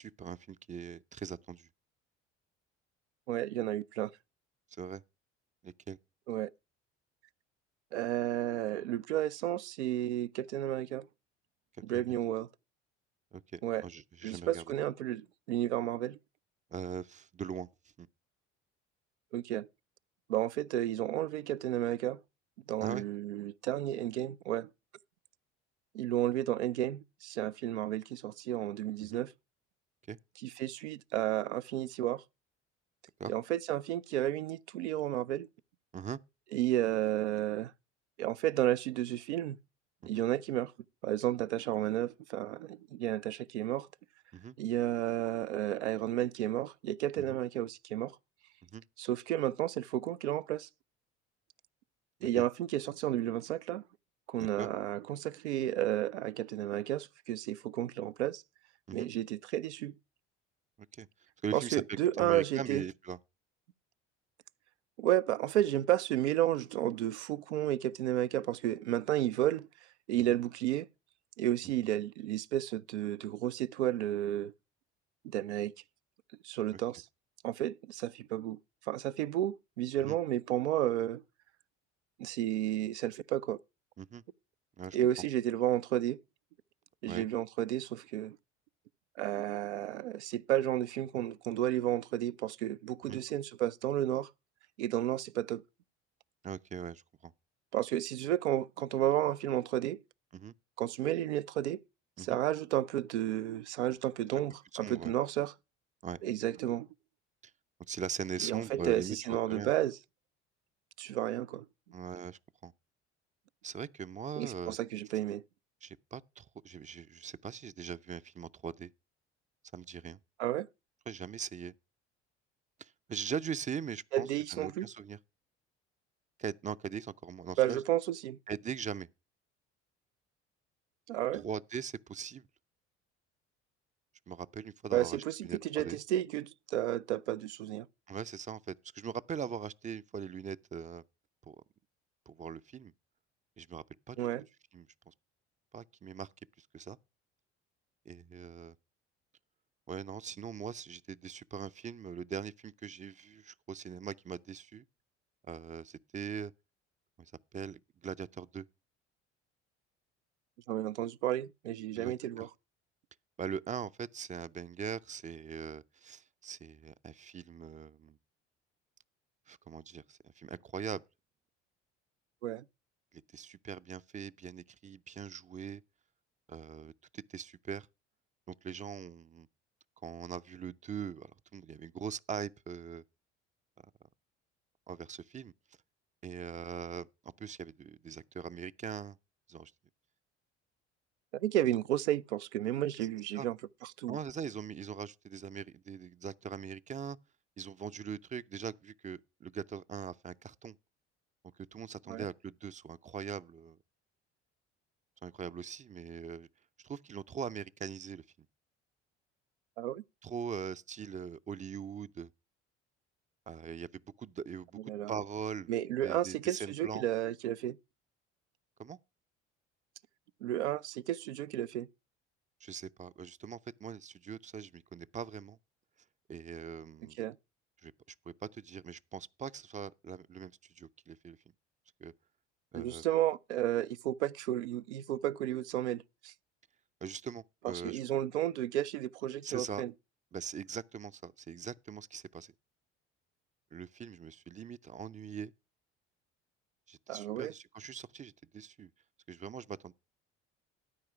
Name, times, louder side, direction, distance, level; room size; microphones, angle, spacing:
voice 1, 0.0-1.7 4.8-5.0 5.6-6.0 11.9-12.2 13.3-14.6 16.7-17.7 18.0-18.1 22.8-23.1 29.0-29.2 30.1-30.2 33.2-33.3 35.9-36.2 40.1-40.2 44.3-44.6 47.2-47.4 48.7-48.8 52.3-52.4 54.4-54.7 58.9-59.1 60.9-61.1 61.4-63.2 70.2-70.3 76.7-76.8 80.0-80.2 84.0-84.2 84.8-85.0 87.1-87.3 93.1-93.2 96.4-97.3 100.3-100.5 102.2-102.4 104.8-105.1 106.0-106.2 107.9-109.2 109.5-109.7 111.9-112.7 113.6-114.8 115.8-118.9 119.7-120.2 121.1-121.7 122.8-125.2 126.4-127.8 128.5-129.1 131.4-132.5 134.3-135.2 135.4-136.0 138.1-141.0 141.5-141.6 142.3-142.9 143.6-144.3 144.7-145.1 145.7-146.3 146.6-147.0 148.1-148.8 149.9-154.8 155.5-156.5 157.2-158.6 161.9-162.5 163.4-168.2 169.5-171.0 173.1-175.8 176.5-177.9 178.5-179.5 180.0-183.0 184.9-185.5 186.2-189.2 189.5-189.7 193.0-193.1 193.3-193.5 194.1-197.2 197.6-200.8 201.7-203.8 205.2-206.5 206.8-208.2 210.2-212.3 213.5-215.7 216.0-217.0 218.8-219.0 222.6-225.6 226.3-227.2 227.8-227.9 228.3-231.4 232.0-232.1 232.7-233.0 237.0-238.0 239.4-239.8 240.3-242.5 243.7-245.5 246.9-248.9 249.3-249.9, right 7 dB, 20° right, 0.5 m, -41 dB
voice 2, 3.3-4.1 6.3-6.5 7.9-11.1 11.8-12.5 13.6-13.8 14.2-16.2 19.3-19.7 20.3-22.2 22.7-24.7 25.9-29.3 30.4-32.2 33.3-35.5 36.5-37.7 38.2-39.6 40.0-40.7 41.0-43.9 44.6-48.2 49.0-50.7 52.2-53.8 54.3-58.4 58.9-59.9 61.5-62.8 65.0-69.7 70.1-70.9 71.4-74.5 75.2-75.7 76.4-77.1 77.4-78.6 78.9-81.2 82.2-83.6 84.9-86.2 87.0-88.4 89.2-94.3 94.8-95.6 97.7-100.0 100.8-101.8 102.2-105.5 106.2-106.9 108.4-110.0 111.0-111.7 114.4-115.4 120.4-120.7 124.1-124.9 127.6-128.4 131.1-131.5 134.9-137.9 144.2-144.5 160.7-162.5 172.4-172.6 191.3-193.6 193.8-194.2 202.1-202.3 209.8-210.0 214.9-215.1 215.7-217.8 220.4-221.9 227.2-227.4 232.7-236.3 237.6-239.9 247.1-247.5, right 13 dB, 75° right, 0.5 m, -32 dB
13.0 x 4.9 x 5.9 m
figure-of-eight pair, 55°, 34 cm